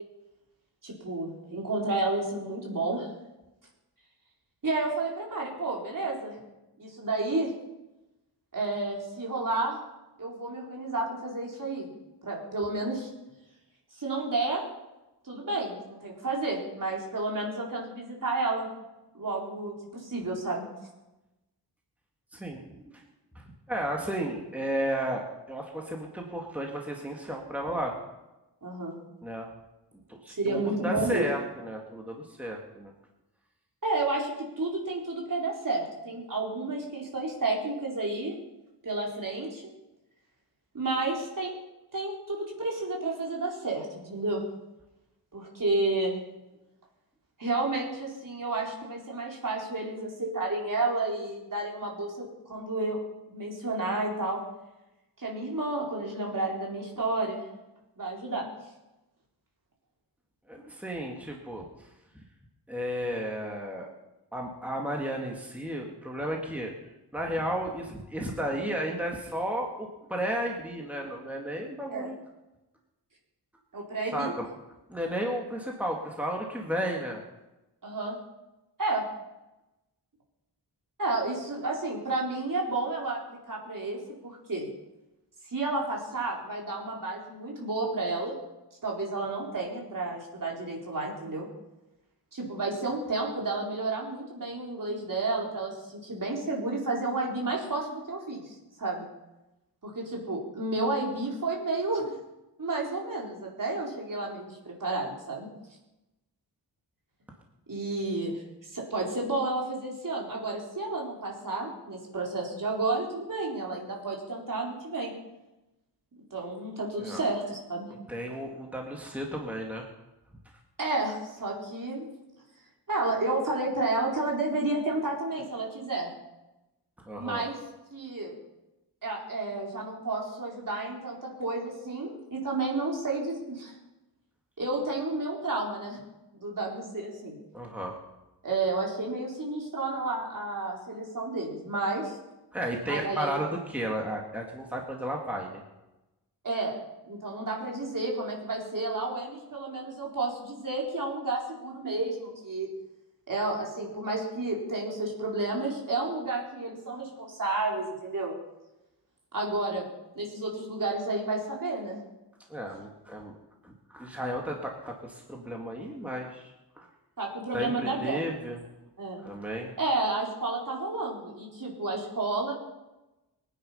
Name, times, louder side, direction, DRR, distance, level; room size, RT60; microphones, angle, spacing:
voice 1, 0.8-3.1 4.6-6.4 6.8-7.5 8.5-9.8 10.2-11.9 12.2-13.1 14.0-14.7 15.2-18.7 19.1-20.7 28.6-29.0 30.3-31.3 33.8-38.3 38.8-39.7 40.7-41.6 41.9-44.4 45.3-46.2 47.4-53.0 53.3-54.4 55.2-57.4 58.0-58.4 71.9-72.1 73.7-74.3 77.8-78.1 78.8-79.0 81.0-84.7 85.5-88.3 88.8-91.5 92.3-99.1 99.8-102.2 102.6-105.5 107.7-108.4 108.7-115.1 116.3-117.9 120.8-122.1 122.9-126.1 127.2-127.6 127.9-128.3 129.0-133.7 134.6-136.0 136.3-137.4 138.4-142.2 142.9-143.4 146.4-146.8 147.1-152.7 153.3-158.3 159.3-159.8 160.1-162.0 167.2-168.2 169.0-169.2 169.8-172.5, right 2 dB, 50° right, -2 dB, 4.1 m, -31 dB
voice 2, 22.3-23.0 23.3-27.9 29.2-29.5 30.1-32.9 60.5-61.7 62.7-63.9 64.3-66.7 67.1-72.2 74.1-74.3 74.9-77.2 117.0-117.2 118.1-119.9 127.0-127.4 137.5-138.0 142.5-145.6 162.5-163.3 163.6-166.5 166.8-166.9 167.5-168.6 169.2-169.7, equal, 5° right, -1 dB, 2.3 m, -33 dB
23.5 x 9.8 x 5.7 m, 0.98 s
wide cardioid pair, 130°, 41 cm